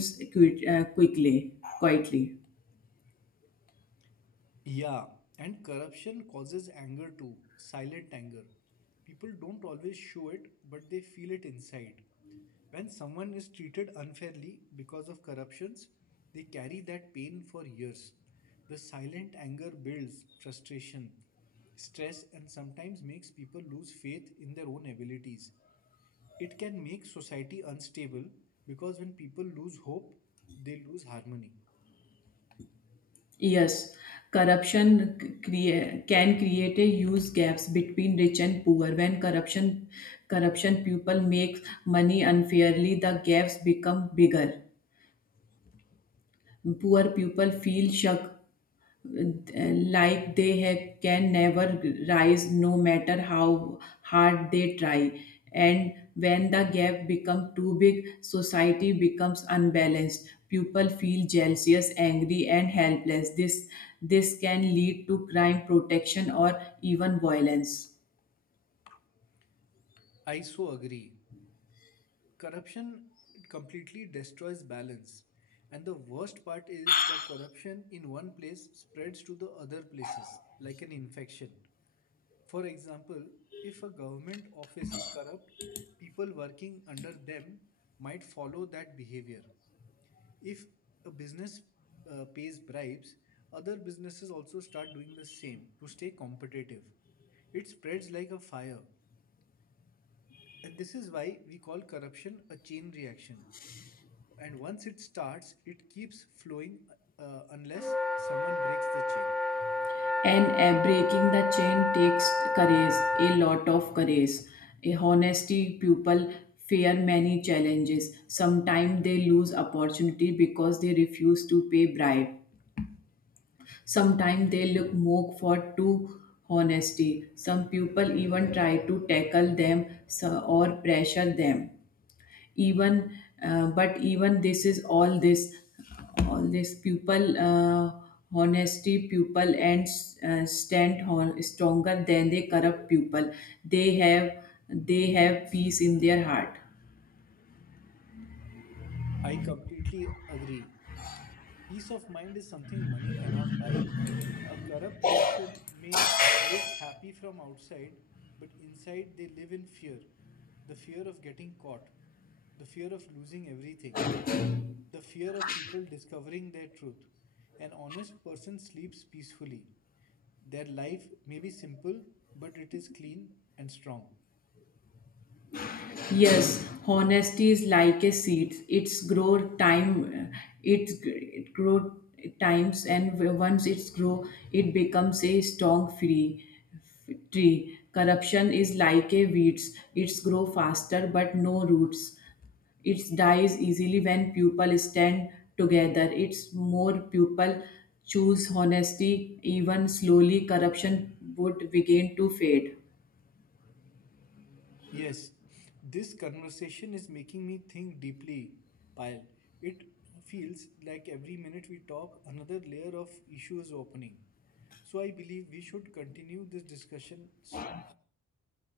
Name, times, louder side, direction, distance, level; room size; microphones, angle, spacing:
voice 1, 0.0-2.3 26.3-26.4 33.4-44.6 46.6-48.3 49.0-67.9 76.9-77.3 80.0-80.2 84.8-85.1 100.5-100.6 103.6-103.8 110.0-116.4 116.7-122.3 122.8-122.9 123.7-126.2 126.5-131.7 132.3-135.6 135.9-138.0 138.3-144.4 144.7-146.6 148.1-149.5 151.0-151.7 152.9-154.7 155.0-155.5 155.9-156.8 163.9-164.7 165.4-165.7 175.5-186.4 187.1-192.1 192.8-197.8 198.1-202.7 204.9-205.0 217.5-217.9, left 5 dB, 30° left, 0.8 m, -26 dB
voice 2, 4.6-5.1 5.4-8.5 9.1-11.9 12.7-15.9 16.3-18.1 18.7-21.1 21.8-25.5 26.4-28.3 28.7-30.0 30.6-31.5 68.9-69.0 70.2-71.1 72.4-73.0 73.3-75.2 75.7-81.6 82.5-83.3 83.6-85.4 86.0-87.6 88.0-89.4 90.4-90.6 91.0-91.6 92.0-93.1 93.5-96.8 97.5-98.8 100.6-103.4 104.4-106.8 107.2-109.3 149.1-150.7 151.7-153.8 154.4-156.1 156.4-158.0 158.4-160.0 160.6-161.8 162.6-164.0 164.9-167.0 167.6-169.7 170.4-172.0 172.3-173.3 173.6-174.1 204.9-208.5 209.0-209.3 209.6-209.8 210.1-214.2 214.8-217.6, left 9 dB, 80° left, 1.7 m, -42 dB
sound 1, 107.8-113.4, left 3 dB, ahead, 1.3 m, -29 dB
23.0 x 18.5 x 3.4 m
cardioid pair, 120°, 32 cm